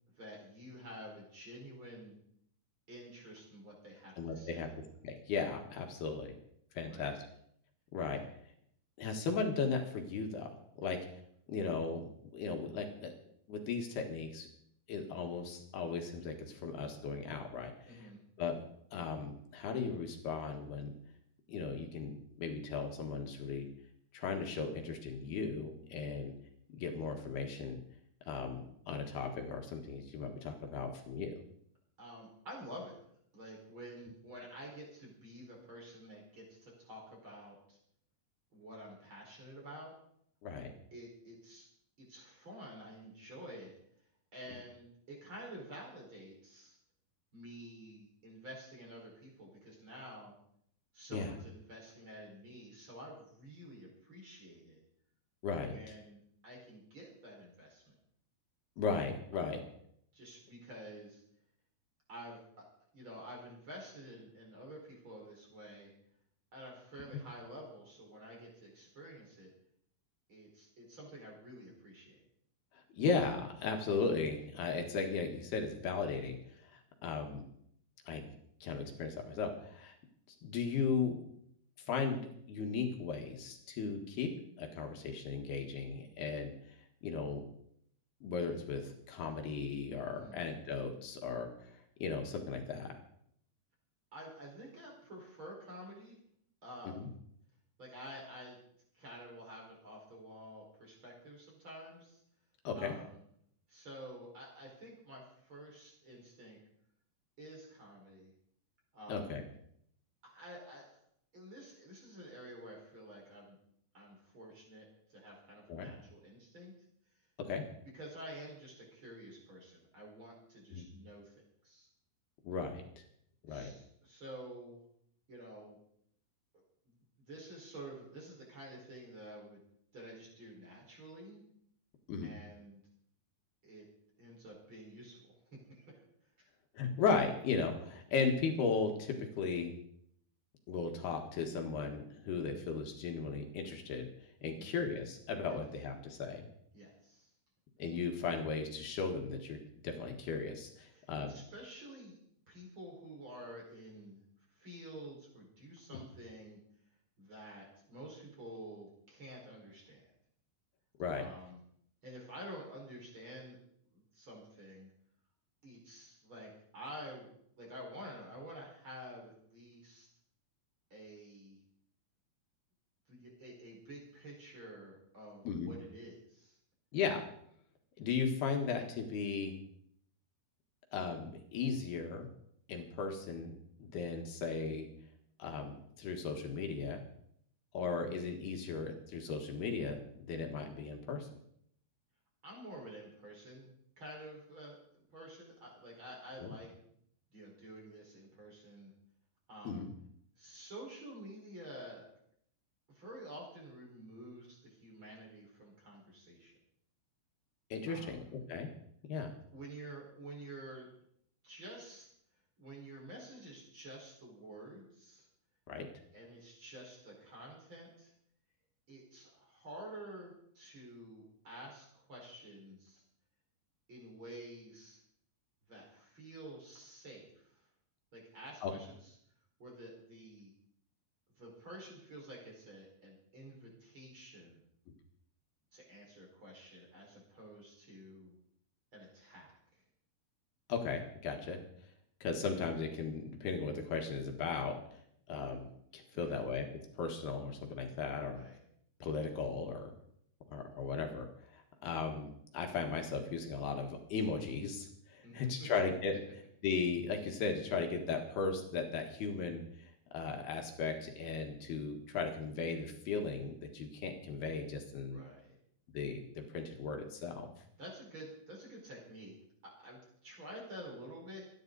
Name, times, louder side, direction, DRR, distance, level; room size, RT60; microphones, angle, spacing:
voice 1, 0.1-2.1 2.9-4.7 6.8-7.2 17.9-18.2 32.0-33.0 33.3-37.8 38.5-39.9 40.9-41.7 42.0-43.7 44.3-46.8 47.3-50.3 50.9-54.8 55.7-58.0 59.3-59.7 60.1-61.2 62.1-62.7 62.9-65.9 66.5-69.5 70.3-72.2 90.1-90.4 94.1-96.2 96.6-97.1 97.8-98.6 98.9-102.2 102.7-103.2 103.7-106.6 107.4-108.3 108.9-109.4 110.2-111.0 111.3-113.6 113.9-116.7 117.9-121.3 121.6-121.9 123.5-124.8 125.3-125.8 126.8-129.6 129.9-131.4 132.2-132.8 133.6-133.8 134.2-136.1 136.4-136.5 144.4-144.7 145.5-145.6 146.7-147.3 150.9-152.2 152.5-154.2 154.5-156.6 157.2-160.0 161.2-161.6 162.0-163.6 163.9-164.9 165.6-167.3 167.6-170.1 170.9-171.6 173.1-176.6 192.4-193.7 194.0-196.7 197.3-198.9 199.5-199.9 200.4-202.1 202.9-206.5 207.9-208.3 209.5-210.9 211.4-212.1 212.6-215.3 216.1-218.1 218.9-223.0 223.9-225.0 225.7-227.7 228.1-229.1 229.6-230.5 231.3-234.6 235.7-238.3 238.9-239.8 246.1-246.4 248.3-248.6 255.2-255.8 265.1-265.5 267.8-269.4 269.6-271.5, right 1 dB, 30° right, -2 dB, 5.2 m, -50 dB
voice 2, 4.2-4.7 5.0-6.3 6.7-7.1 7.9-8.2 9.0-10.5 10.8-11.0 11.5-13.1 13.5-14.5 14.9-17.7 18.4-18.6 18.9-20.9 21.5-23.7 24.1-26.3 26.7-27.8 28.3-31.3 40.4-40.7 51.1-51.3 55.4-55.8 58.8-59.6 73.0-76.4 76.6-77.4 78.1-78.3 78.6-79.9 80.4-81.2 81.9-82.2 82.5-84.3 84.6-86.8 87.0-87.5 88.2-91.5 92.0-92.9 97.0-97.1 102.6-102.9 109.1-109.4 115.7-115.9 117.5-117.6 120.7-120.9 122.4-122.9 123.5-123.7 132.1-132.3 136.7-139.7 140.7-144.1 144.4-146.5 147.8-149.6 149.8-151.3 155.9-156.0 161.0-161.2 175.4-175.7 176.9-177.2 178.0-179.5 180.9-182.3 182.7-183.5 183.8-184.9 185.4-187.0 187.7-191.3 196.4-196.5 199.6-199.9 207.7-208.7 209.1-209.3 215.7-215.9 228.6-228.7 240.7-241.6 242.2-244.8 245.3-245.7 245.9-246.7 246.9-248.4 249.0-249.9 250.5-251.3 251.5-256.1 256.6-265.2 265.9-267.5, left 5 dB, 75° left, 4 dB, 3.5 m, -36 dB
26.5 x 10.5 x 4.0 m, 0.69 s
omnidirectional pair, 4.7 m